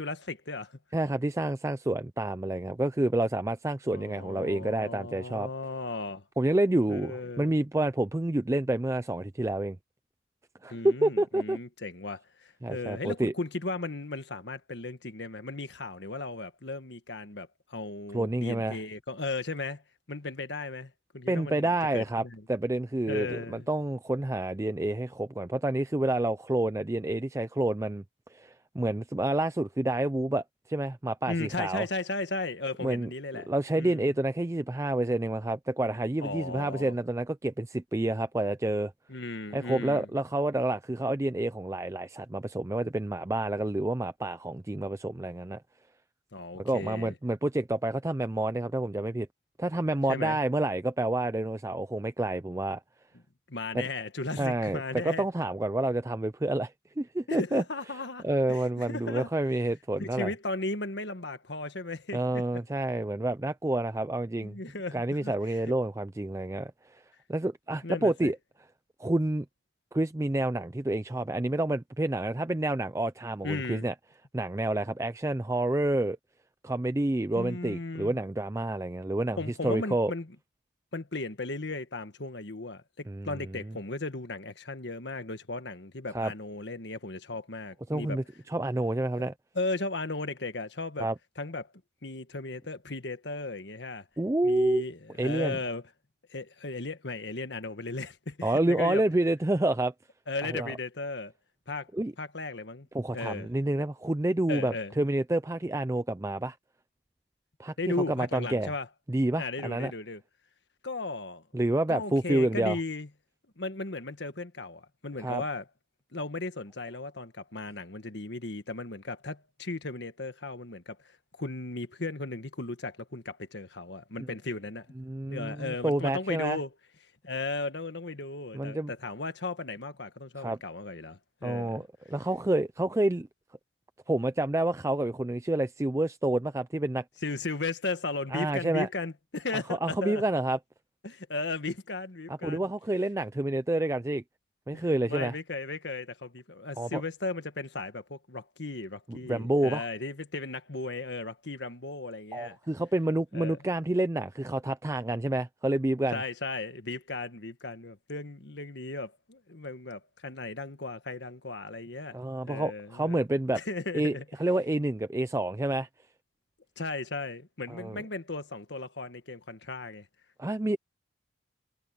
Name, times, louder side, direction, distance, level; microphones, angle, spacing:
voice 1, 0.0-0.8 3.9-6.2 6.9-7.6 10.7-19.8 20.1-22.4 23.1-23.7 31.3-34.1 36.2-36.9 39.1-40.1 46.3-47.2 50.1-50.4 53.5-55.3 57.3-59.3 60.0-62.6 64.4-65.6 67.8-68.3 73.4-73.9 77.3-78.2 79.4-80.3 80.9-88.2 89.2-89.3 89.5-91.1 91.4-91.7 92.0-94.1 94.4-95.8 96.3-99.0 100.3-101.3 101.7-101.9 102.2-102.9 103.1-103.5 104.5-104.9 107.8-108.9 109.4-110.2 110.8-111.4 111.9-113.1 113.6-115.6 116.1-121.0 121.4-124.9 125.3-126.7 127.2-131.8 137.2-140.2 141.0-142.7 144.7-152.6 153.3-153.6 156.1-162.2 162.5-163.2 163.5-164.2 166.8-170.1, left 3 dB, 70° left, 1.5 m, -36 dB
voice 2, 0.9-5.5 6.4-9.8 10.6-11.6 12.6-13.3 18.1-18.8 21.3-22.2 22.5-28.0 28.3-31.9 32.8-33.1 33.5-38.9 39.5-45.6 46.6-49.3 49.6-52.8 53.7-53.9 54.4-56.7 57.0-57.6 58.2-60.3 62.1-64.6 64.9-67.0 67.3-68.4 69.0-69.5 69.9-73.9 74.3-76.2 76.6-79.4 79.6-80.1 83.1-83.3 86.1-86.3 87.9-89.3 91.0-91.1 94.2-94.8 95.2-95.6 98.4-99.9 100.4-100.7 101.9-102.1 102.9-106.6 107.6-107.7 108.1-108.7 109.1-109.9 111.5-112.8 115.2-115.4 125.0-126.6 128.5-128.9 130.4-130.6 131.4-133.3 134.1-137.0 138.3-138.9 139.8-140.6 142.3-144.2 144.7-145.3 146.8-147.0 149.1-149.9 152.3-156.2 162.1-163.6 163.9-165.9 167.7-168.0 170.4-170.8, right 1 dB, 15° right, 0.4 m, -28 dB
head